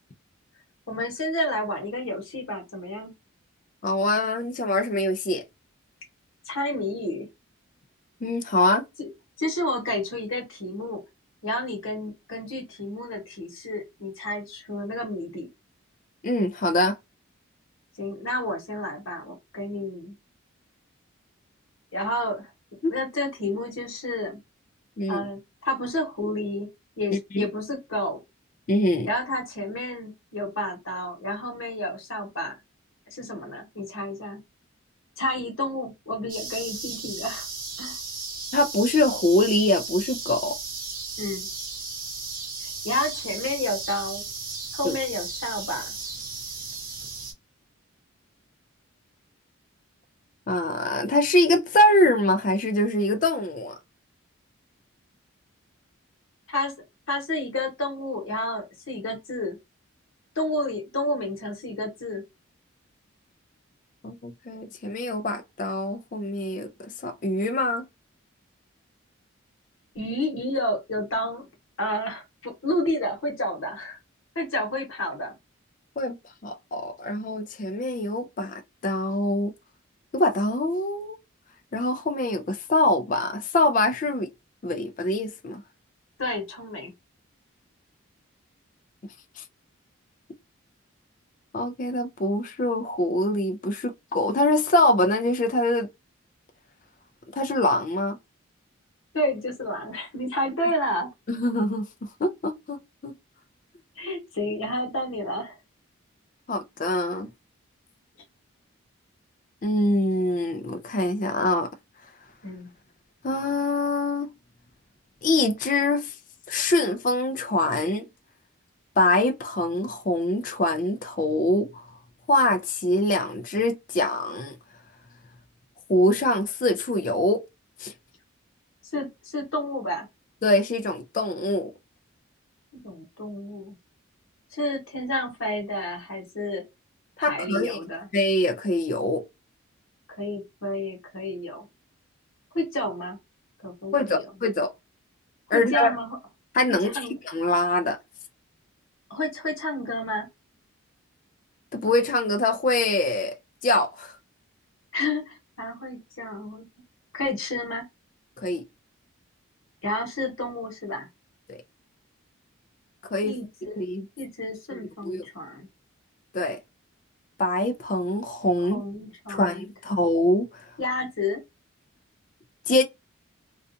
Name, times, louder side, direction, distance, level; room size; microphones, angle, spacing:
voice 1, 0.9-3.1 6.5-7.3 9.0-9.1 9.4-11.0 11.4-15.5 18.0-20.2 21.9-22.5 22.9-24.4 25.1-26.7 27.0-28.2 29.0-32.5 33.1-34.4 35.2-37.5 37.8-38.0 41.2-41.5 42.6-44.2 44.7-45.8 56.5-56.7 57.1-59.6 60.3-62.2 69.9-71.5 71.8-74.0 74.3-75.3 86.2-86.9 99.1-101.1 104.0-105.6 112.4-112.7 128.9-130.1 132.7-133.8 134.5-136.6 137.2-138.1 140.2-141.7 142.5-143.2 143.6-144.2 145.5-146.2 146.7-147.1 149.1-150.3 154.9-156.7 157.1-157.8 159.8-161.1 163.2-163.7 164.2-165.7 168.7-169.7 170.8-171.4, left 1 dB, 75° left, 1.1 m, -30 dB
voice 2, 3.8-5.4 8.2-8.8 16.2-17.0 22.8-22.9 25.0-25.3 27.3-27.5 28.7-29.1 38.5-40.5 44.8-44.9 50.5-53.8 64.0-67.9 76.0-76.2 76.4-79.5 80.1-81.2 81.7-84.3 84.6-85.6 89.4-89.5 91.5-95.9 97.4-98.2 101.3-101.9 102.2-103.1 106.5-107.3 109.6-111.7 113.2-114.3 115.2-116.2 116.5-118.1 119.0-121.8 122.3-124.6 125.9-127.4 127.8-127.9 130.4-131.7 137.2-137.8 138.1-139.2 143.9-144.7 145.5-145.9 146.5-148.0 151.7-153.3 153.6-154.1 158.4-158.6 161.5-161.6 163.1-163.4 163.8-164.1 165.0-165.2 166.3-166.6 167.4-168.8 169.3-170.5 172.7-172.8, left 1 dB, 40° left, 0.4 m, -24 dB
sound 1, 36.3-47.3, right 4 dB, 40° right, 0.8 m, -35 dB
2.4 x 2.3 x 2.6 m
head